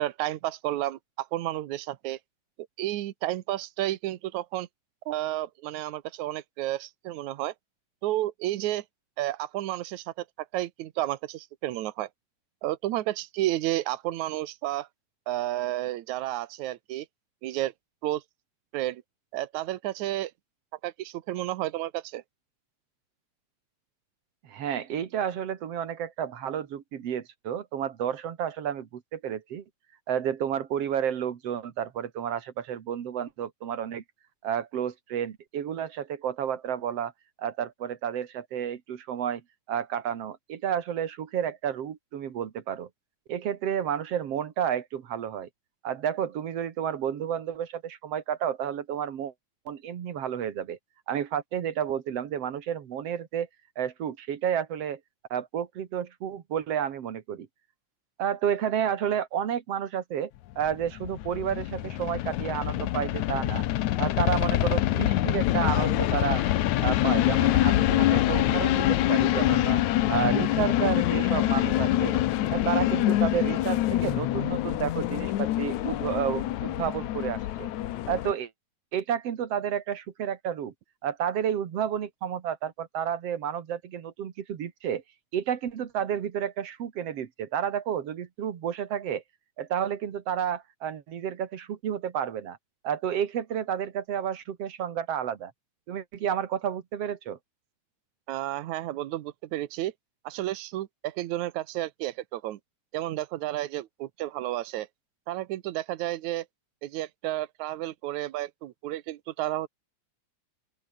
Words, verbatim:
Time pass করলাম আপন মানুষদের সাথে। তো এই টাইম পাসটাই কিন্তু তখন আহ মানে আমার কাছে অনেক আহ, সুখের মনে হয়। তো এই যে আহ, আপন মানুষের সাথে থাকাই কিন্তু আমার কাছে সুখের মনে হয়। আহ, তোমার কাছে কি এই যে আপন মানুষ বা আহ, যারা আছে আর কি, নিজের ক্লোজ ফ্রেন্ড, তাদের কাছে থাকা কি সুখের মনে হয় তোমার কাছে? হ্যাঁ, এইটা আসলে তুমি অনেক একটা ভালো যুক্তি দিয়েছো। তোমার দর্শনটা আসলে আমি বুঝতে পেরেছি। আহ, যে তোমার পরিবারের লোকজন, তারপরে তোমার আশেপাশের বন্ধু বান্ধব, তোমার অনেক ক্লোজ ফ্রেন্ড, এগুলার সাথে কথাবার্তা বলা, আহ, তারপরে তাদের সাথে একটু সময় আহ, কাটানো, এটা আসলে সুখের একটা রূপ তুমি বলতে পারো। এক্ষেত্রে মানুষের মনটা একটু ভালো হয়। আর দেখো, তুমি যদি তোমার বন্ধু বান্ধবের সাথে সময় কাটাও, তাহলে তোমার মন এমনি ভালো হয়ে যাবে। আমি ফার্স্টে যেটা বলছিলাম যে মানুষের মনের যে আহ, সুখ, সেটাই আসলে আহ, প্রকৃত সুখ বলে আমি মনে করি। আহ, তো এখানে আসলে অনেক মানুষ আছে আহ, যে শুধু পরিবারের সাথে সময় কাটিয়ে আনন্দ পায়, যে তা না। আহ, তারা মনে করো সৃষ্টির একটা আনন্দ তারা আহ, পায়। যেমন আমি তোমাকে একটা উদাহরণ দিতে পারি, যেমন রিসার্চার যেসব মানুষ আছে, আহ, তারা কিন্তু তাদের রিসার্চ থেকে নতুন নতুন দেখো জিনিসপাতি উদ্ভ- আহ, উদ্ভাবন করে আসছে। আহ, তো এ- এটা কিন্তু তাদের একটা সুখের একটা রূপ। আহ, তাদের এই উদ্ভাবনী ক্ষমতা, তারপর তারা যে মানব জাতিকে নতুন কিছু দিচ্ছে, এটা কিন্তু তাদের ভিতরে একটা সুখ এনে দিচ্ছে। তারা দেখো যদি স্তূপ বসে থাকে, আহ, তাহলে কিন্তু তারা আহ, নিজের কাছে সুখী হতে পারবে না। আহ, তো এই ক্ষেত্রে তাদের কাছে আবার সুখের সংজ্ঞাটা আলাদা। তুমি কি আমার কথা বুঝতে পেরেছো? আহ হ্যাঁ হ্যাঁ বন্ধু, বুঝতে পেরেছি। আসলে সুখ এক একজনের কাছে আর কি এক এক রকম। যেমন দেখো, যারা এই যে ঘুরতে ভালোবাসে, তারা কিন্তু দেখা যায় যে এই যে একটা ট্রাভেল করে বা একটু ঘুরে কিন্তু তারা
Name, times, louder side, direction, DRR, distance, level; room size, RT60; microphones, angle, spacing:
voice 1, 0.0-2.2 2.8-4.7 5.1-7.5 8.0-8.8 9.2-12.1 12.6-14.9 15.3-17.1 17.4-17.7 18.0-18.2 18.7-19.0 19.3-20.3 20.8-22.2 98.3-99.9 100.2-102.6 102.9-104.9 105.3-106.5 106.8-109.7, right 15 dB, 80° right, 2.4 m, -31 dB
voice 2, 24.4-29.6 30.1-34.0 34.4-37.1 37.4-39.4 39.7-42.9 43.3-45.5 45.8-49.3 49.7-50.8 51.1-53.5 53.8-55.0 55.3-57.5 58.2-60.3 60.6-63.6 64.0-66.4 66.8-69.8 70.1-72.2 72.5-77.7 78.1-78.5 78.9-80.7 81.0-85.0 85.3-89.2 89.6-92.6 92.8-95.5 95.9-97.4, right 9 dB, 60° right, 2.6 m, -31 dB
sound 1, 60.7-78.3, left 14 dB, 85° left, 2.4 m, -25 dB
open air
omnidirectional pair, 3.3 m